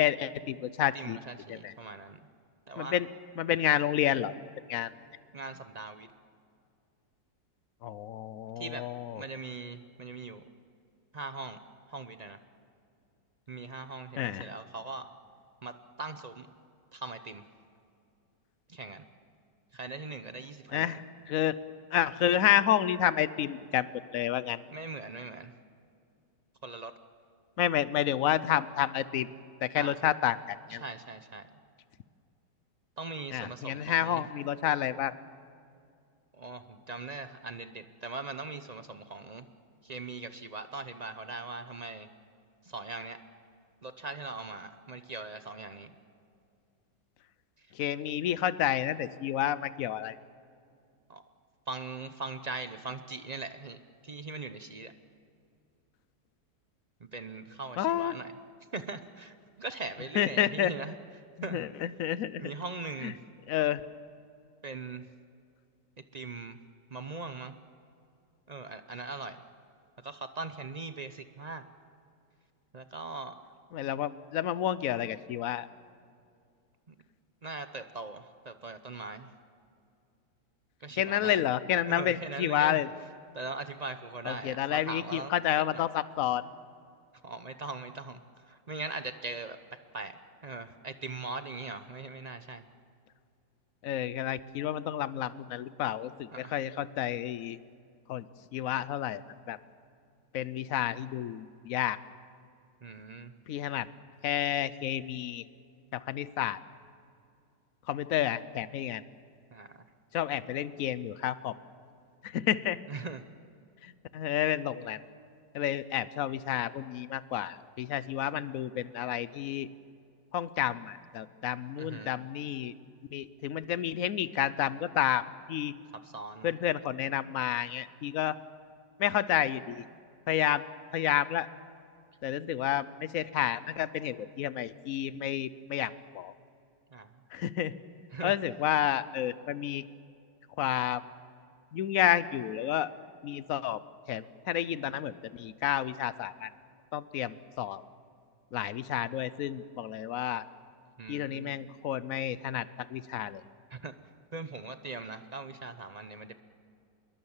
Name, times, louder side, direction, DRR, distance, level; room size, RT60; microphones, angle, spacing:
voice 1, 0.0-1.2 1.5-1.7 2.8-3.1 3.4-4.3 4.7-4.9 7.8-9.2 14.2-14.5 20.7-21.0 21.3-21.6 21.9-24.6 27.6-29.3 29.6-30.8 33.3-35.1 47.7-50.2 57.8-58.1 60.2-60.7 61.4-62.5 63.0-63.1 63.5-63.8 73.7-75.7 81.0-82.9 84.2-86.4 93.8-97.6 98.1-98.3 98.5-99.2 99.5-99.6 100.3-102.0 103.5-103.9 104.2-105.4 105.9-106.6 107.9-109.0 110.1-111.6 112.2-112.8 113.8-115.0 115.5-119.7 120.3-122.7 123.1-125.7 126.4-128.4 129.0-129.8 130.3-130.6 130.9-131.5 132.2-136.3 137.3-137.7 138.2-139.8 140.6-141.0 141.7-142.9 143.2-143.8 144.1-146.5 146.9-147.8 148.5-150.4 151.1-153.4, left 12 dB, 60° left, 16 dB, 1.0 m, -30 dB
voice 2, 0.9-2.2 2.7-3.0 5.3-6.1 8.6-8.9 9.1-10.5 11.1-11.6 11.9-12.4 13.5-15.1 15.6-16.5 16.9-17.4 18.7-19.0 19.7-21.0 24.7-25.5 26.6-26.9 29.8-29.9 30.7-31.5 33.0-34.2 36.3-39.5 39.8-42.1 42.6-43.2 43.8-45.9 47.6-47.7 51.1-51.2 51.7-53.8 54.0-54.9 57.0-58.3 58.7-60.9 61.4-61.7 62.4-63.2 64.6-65.1 66.0-66.6 66.9-67.5 68.5-69.4 70.0-71.7 72.7-73.4 76.9-77.0 77.4-79.3 80.8-81.4 81.9-82.8 83.3-85.3 85.7-85.8 87.2-90.2 90.4-92.7 96.3-96.6 102.8-103.3 109.5-109.8 112.9-113.2 121.8-122.1 126.0-126.5 136.9-137.2 138.1-138.3 151.0-151.6 153.7-153.9 154.3-156.4, right 3 dB, 50° right, 10 dB, 0.5 m, -40 dB
25.5 x 22.0 x 7.3 m, 2.4 s
omnidirectional pair, 1.9 m